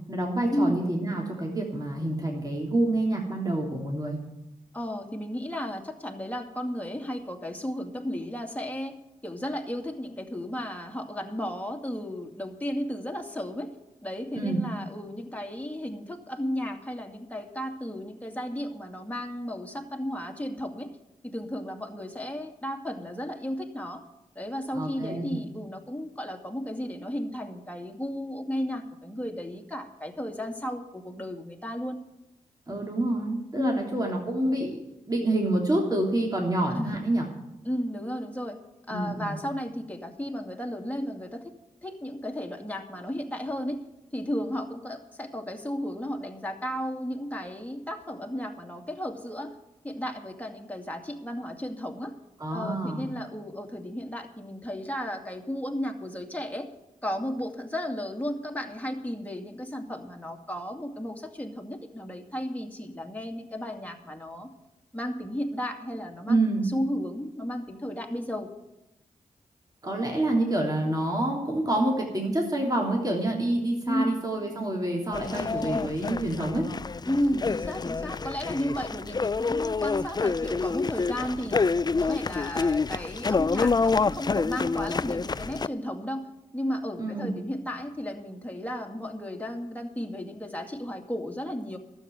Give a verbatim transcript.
Nó đóng vai trò như thế nào cho cái việc mà hình thành cái gu nghe nhạc ban đầu của một người? Ờ, thì mình nghĩ là chắc chắn đấy là con người ấy hay có cái xu hướng tâm lý là sẽ, kiểu, rất là yêu thích những cái thứ mà họ gắn bó từ đầu tiên ấy, từ rất là sớm ấy. Đấy, thế nên Ừm, là, ừ, những cái hình thức âm nhạc hay là những cái ca từ, những cái giai điệu mà nó mang màu sắc văn hóa truyền thống ấy, thì thường thường là mọi người sẽ đa phần là rất là yêu thích nó. Đấy, và sau khi đấy OK. thì, ừ, nó cũng, gọi là, có một cái gì để nó hình thành cái gu nghe nhạc của cái người đấy cả cái thời gian sau của cuộc đời của người ta luôn. Ừ, đúng rồi. Tức là nói chung là nó cũng bị định hình một chút từ khi còn nhỏ chẳng hạn ấy nhỉ? Ừm, đúng rồi, đúng rồi. À, và Ừm, sau này thì kể cả khi mà người ta lớn lên và người ta thích thích những cái thể loại nhạc mà nó hiện đại hơn ấy, thì thường họ cũng có sẽ có cái xu hướng là họ đánh giá cao những cái tác phẩm âm nhạc mà nó kết hợp giữa hiện đại với cả những cái giá trị văn hóa truyền thống á. Ờ, thế nên là, ờ, ừ, ở thời điểm hiện đại thì mình thấy là cái gu âm nhạc của giới trẻ ấy, có một bộ phận rất là lớn luôn, các bạn ấy hay tìm về những cái sản phẩm mà nó có một cái màu sắc truyền thống nhất định nào đấy, thay vì chỉ là nghe những cái bài nhạc mà nó mang tính hiện đại hay là nó mang tính ừm. xu hướng, nó mang tính thời đại bây giờ. Có lẽ là, như kiểu là, nó cũng có một cái tính chất xoay vòng ấy, kiểu như là, đi đi xa, đi Ừm. xôi với xong rồi về sau lại quay trở về với truyền thống ấy. Ừm, chính xác, chính xác. Có lẽ là như vậy, bởi vì mình cũng quan sát là, kiểu, có một thời gian thì có vẻ là cái âm nhạc nó không có mang quá là nhiều những cái nét truyền thống đâu. Nhưng mà ở cái thời điểm Ừm. hiện tại ấy, thì lại mình thấy là mọi người đang đang tìm về những cái giá trị hoài cổ rất là nhiều.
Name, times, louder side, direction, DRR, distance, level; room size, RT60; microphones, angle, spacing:
voice 1, 0.1-4.2 14.3-14.6 24.7-25.4 32.7-34.8 35.1-37.3 38.9-39.4 52.4-53.1 66.3-66.7 69.8-76.6 87.0-87.4, right 1 dB, 25° right, -1 dB, 3.1 m, -27 dB
voice 2, 4.7-9.0 9.2-13.7 14.0-20.9 21.2-24.0 24.4-32.0 33.6-33.8 36.7-37.0 37.6-38.6 38.9-41.4 41.8-43.8 44.1-49.5 49.8-52.1 52.5-56.7 57.0-64.5 64.9-68.5 73.9-74.1 75.3-75.8 77.1-81.6 82.0-86.3 86.5-91.8, equal, 10° left, 2 dB, 2.3 m, -34 dB
sound 1, 75.1-85.7, left 4 dB, 30° left, 0.4 m, -28 dB
12.0 x 7.8 x 9.2 m, 0.94 s
cardioid pair, 40°, 14 cm